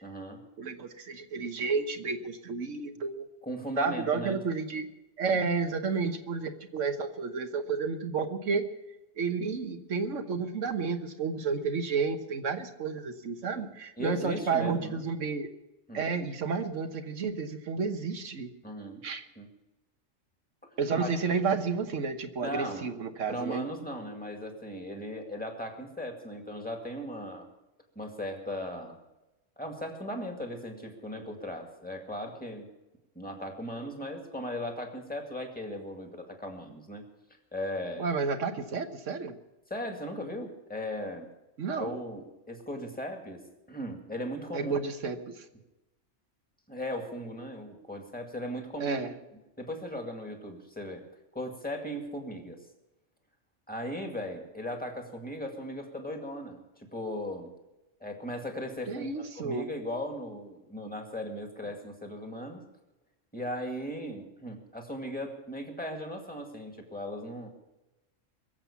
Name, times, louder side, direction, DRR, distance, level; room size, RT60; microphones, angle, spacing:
voice 1, 0.0-0.4 3.4-4.4 5.3-5.4 13.5-13.7 14.0-15.0 15.9-16.1 18.6-19.0 19.4-19.5 20.6-21.1 22.4-22.8 23.3-27.5 28.0-29.0 29.6-32.7 33.2-37.1 37.5-38.1 39.7-41.3 41.8-44.7 46.7-49.0 49.6-51.0 51.3-52.6 53.7-57.5 58.0-62.6 63.3-67.5, equal, 5° left, 3 dB, 2.1 m, -37 dB
voice 2, 0.6-3.3 3.8-4.9 5.2-8.7 9.2-15.5 15.9-18.5 19.0-19.2 20.8-23.6 38.0-39.4 41.6-41.9 44.5-45.4 48.8-49.1 58.9-59.7, right 5 dB, 75° right, 7 dB, 1.5 m, -31 dB
22.5 x 7.8 x 7.1 m, 0.99 s
omnidirectional pair, 1.3 m